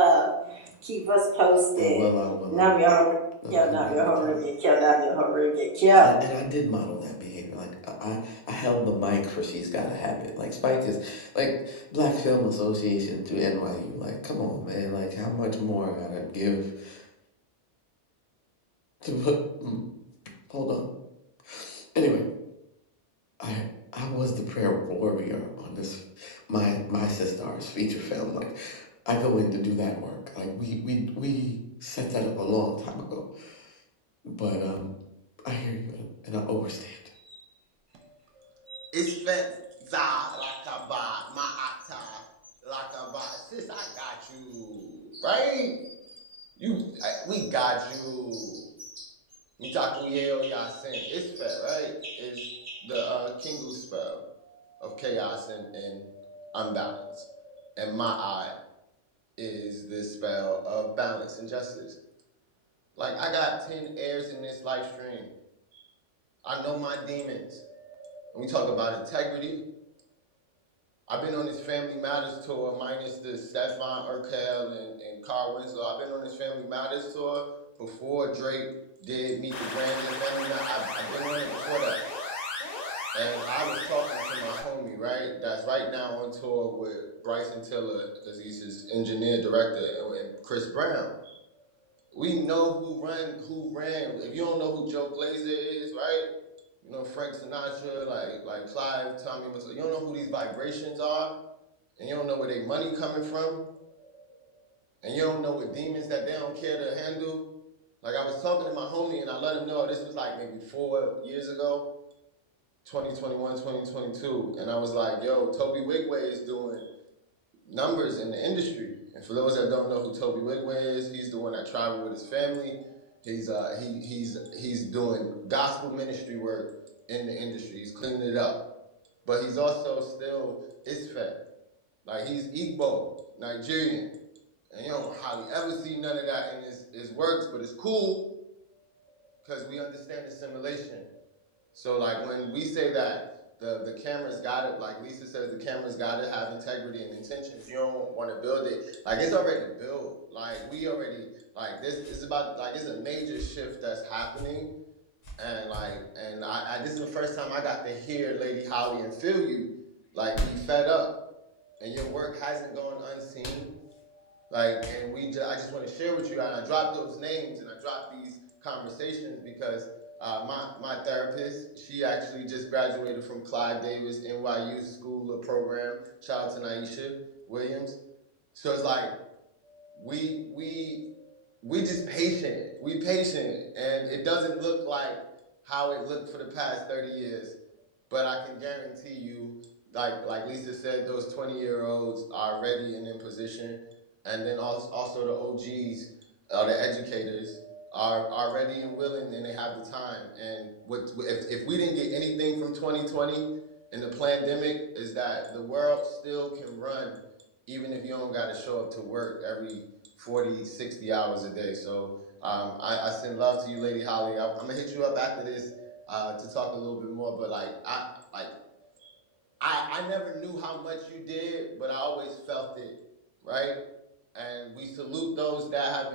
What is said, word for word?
Uh, keep us posted. Well, well, well, Nam Yoho, yeah, Nam Yoho Renge Kyo, Nam Yoho Renge Kyo. And, and I did model that behavior. Like I, I held the mic for She's Gotta Have It. Like Spike is like Black Film Association to N Y U. Like, come on, man. Like, how much more I gotta give to put? Mm, hold on. Anyway, I I was the prayer warrior on this my my Sistars feature film. Like, I go in to do that work. Like we we we set that up a long time ago. But um, I hear you, and I overstand. It's za lakaba ma'ata lakaba. Sis, I got you, right? You, I, we got you. We talking Yeo Yasin. It's fat, right? It's the uh, Kingu spell of chaos and, and unbalance, and Ma'ai is the spell of balance and justice. Like, I got ten heirs in this live stream. I know my demons. When we talk about integrity, I've been on this Family Matters tour, minus the Stefan Urkel and, and Carl Winslow. I've been on this Family Matters tour before Drake did Meet the Brandon Family Matters. I've, I've been on it before that. And I was talking to my homie, right, that's right now on tour with Bryson Tiller, because he's his engineer director, and, and Chris Brown. We know who ran, who ran. If you don't know who Joe Glazer is, right? You know Frank Sinatra, like like Clive, Tommy Wiseau. You don't know who these vibrations are, and you don't know where their money coming from, and you don't know what demons that they don't care to handle. Like, I was talking to my homie, and I let him know this was like maybe four years ago. twenty twenty-one, twenty twenty-two, and I was like, yo, Toby Wigway is doing numbers in the industry. And for those that don't know who Toby Wigway is, he's the one that traveled with his family. He's uh he he's he's doing gospel ministry work in the industry. He's cleaning it up, but he's also still Isfet, like he's Igbo, Nigerian, and you don't hardly ever see none of that in his his works. But it's cool because we understand assimilation. So like when we say that the, the camera's got it, like Lisa says, the camera's got to have integrity and intention. If you don't want to build it, like it's already built. Like we already, like this is about, like it's a major shift that's happening. And like, and I, I this is the first time I got to hear Lady Holly and feel you, like be fed up. And your work hasn't gone unseen. Like, and we just, I just want to share with you, and I dropped those names and I dropped these conversations because Uh, my, my therapist, she actually just graduated from Clive Davis N Y U School of Program. Shout out to Naisha Williams. So it's like, we we we just patient. We patient. And it doesn't look like how it looked for the past thirty years. But I can guarantee you, like like Lisa said, those twenty-year-olds are ready and in position. And then also, also the O Gs, uh, the educators, are, are ready and willing, and they have the time. And what, if, if we didn't get anything from twenty twenty and the pandemic, is that the world still can run even if you don't got to show up to work every forty, sixty hours a day. So um, I, I send love to you, Lady Holly. I, I'm gonna hit you up after this uh, to talk a little bit more, but like I like I, I never knew how much you did, but I always felt it, right? And we salute those that have been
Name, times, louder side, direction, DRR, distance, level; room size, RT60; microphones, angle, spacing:
voice 1, 0.0-2.1 2.5-3.2 3.5-6.1, right 2 dB, 60° right, 0 dB, 0.6 m, -21 dB
voice 2, 1.8-2.9 3.4-4.1 6.0-7.7 8.0-17.1 19.0-19.8 20.5-20.9 21.5-22.2 23.4-23.6 23.9-33.7 34.2-34.9 35.4-37.0, left 2 dB, 70° left, 3 dB, 0.9 m, -29 dB
sound 1, 37.1-37.5 38.7-39.5 40.3-40.7 41.3-42.6 42.9-44.8 45.1-46.5 47.0-47.6 47.9-54.0, right 1 dB, 25° right, 0.3 m, -43 dB
voice 3, 38.0-42.2 42.6-45.8 46.6-48.7 49.6-58.5 59.4-61.9 63.0-65.3 65.7-65.8 66.4-69.6 71.1-77.4 77.8-78.7 79.0-82.0 83.1-91.4 92.1-96.3 96.8-101.3 102.0-103.6 104.0-104.4 105.0-107.4 108.0-111.8 112.9-116.9 117.7-122.9 123.2-126.6 127.1-128.5 129.2-130.5 130.9-131.3 132.1-133.0 133.4-134.1 134.7-138.2 139.4-141.1 141.7-143.2 143.6-151.2 151.5-154.7 155.4-159.7 160.1-161.1 161.6-168.4 168.6-176.0 176.2-177.1 177.5-177.9 178.6-179.1 179.6-181.0 181.6-185.2 185.7-187.5 188.1-189.5 189.9-193.8 194.2-196.1 196.5-207.2 207.7-209.8 210.2-212.1 212.4-218.0 218.3-218.5 219.0-219.1 219.6-222.9 223.4-223.8 224.3-226.1, right 3 dB, 85° right, 2 dB, 1.0 m, -31 dB
sound 2, 79.5-84.6, left 3 dB, 50° left, 0.5 m, -35 dB
sound 3, 146.5-147.7 148.0-148.1 149.0-149.4 150.5-150.8 151.8-152.2 153.1-153.5 154.1-154.5 155.2-156.0 157.2-157.5 158.1-158.5 158.7-159.0 160.0-160.8 161.9-162.2 163.4-164.0 164.8-165.3, right 1 dB, 85° left, 1.2 m, -40 dB
3.5 x 2.3 x 2.9 m, 0.83 s
omnidirectional pair, 1.2 m